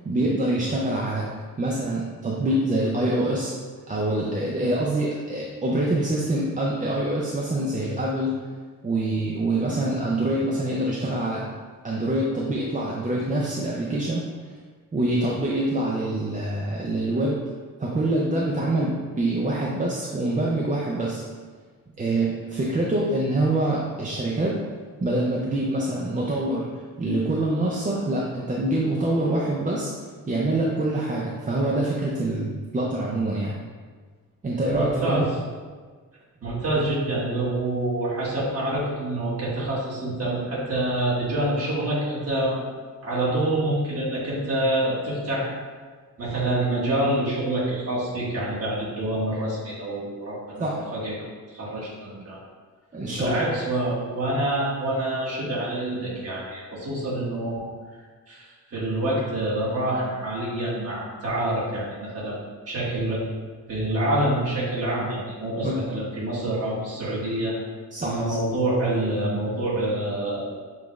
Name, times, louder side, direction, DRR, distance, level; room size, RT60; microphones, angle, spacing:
voice 1, 0.0-3.6 3.9-8.4 8.8-11.5 11.8-14.5 14.9-17.4 17.8-21.2 22.0-24.6 25.0-26.7 27.0-29.9 30.3-33.6 34.4-35.2 50.6-50.8 52.9-53.4 65.6-65.7 67.9-68.4, right 1 dB, 25° right, -4 dB, 0.4 m, -25 dB
voice 2, 34.6-35.2 36.4-42.6 43.0-45.5 46.2-51.1 51.5-52.4 53.2-57.6 58.3-63.2 63.7-67.5 68.0-70.5, right 1 dB, 40° right, -7 dB, 1.5 m, -26 dB
6.9 x 2.3 x 3.1 m, 1.5 s
wide cardioid pair, 170°, 35 cm